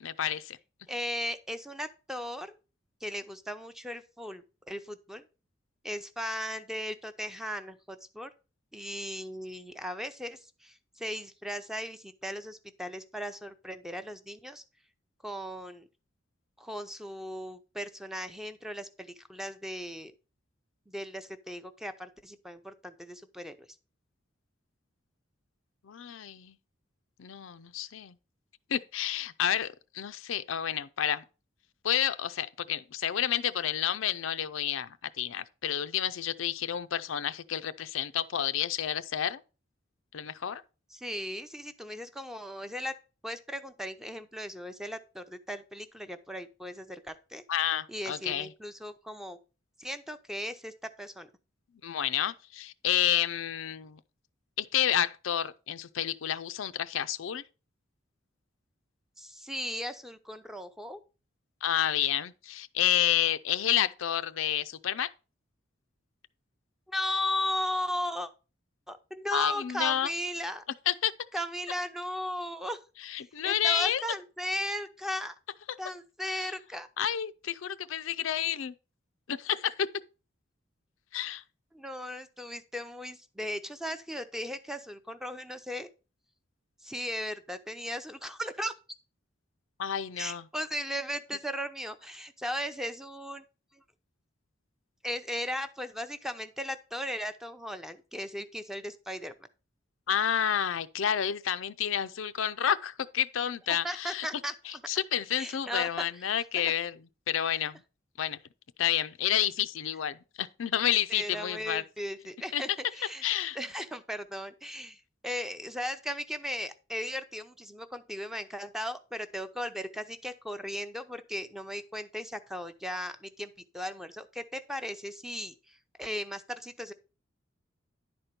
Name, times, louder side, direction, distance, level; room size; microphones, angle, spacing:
voice 1, 0.0-0.6 25.8-26.5 27.2-28.1 28.7-31.2 31.8-39.4 40.1-40.6 47.5-48.5 51.8-54.0 54.6-57.4 61.6-65.1 69.3-70.1 70.9-71.1 73.0-74.0 76.3-76.4 77.0-78.7 79.3-79.9 81.1-81.4 89.8-90.4 100.1-104.3 104.7-107.0 107.3-107.8 108.2-108.4 108.8-111.8 112.5-112.6 113.2-113.6, left 10 dB, 80° left, 0.5 m, -30 dB
voice 2, 0.9-2.5 3.0-5.2 5.8-8.3 8.7-14.6 15.2-15.9 16.6-20.1 20.9-23.6 40.9-42.9 43.2-47.4 47.9-49.4 49.8-50.7 51.0-51.3 59.2-61.0 66.9-68.3 68.9-70.6 71.3-72.8 73.4-75.3 75.8-76.9 81.7-85.9 86.8-88.7 90.2-93.4 95.0-99.3 103.7-104.8 105.3-106.3 106.6-106.7 111.1-113.2 113.5-126.9, equal, ahead, 0.6 m, -37 dB
10.5 x 4.4 x 5.1 m
head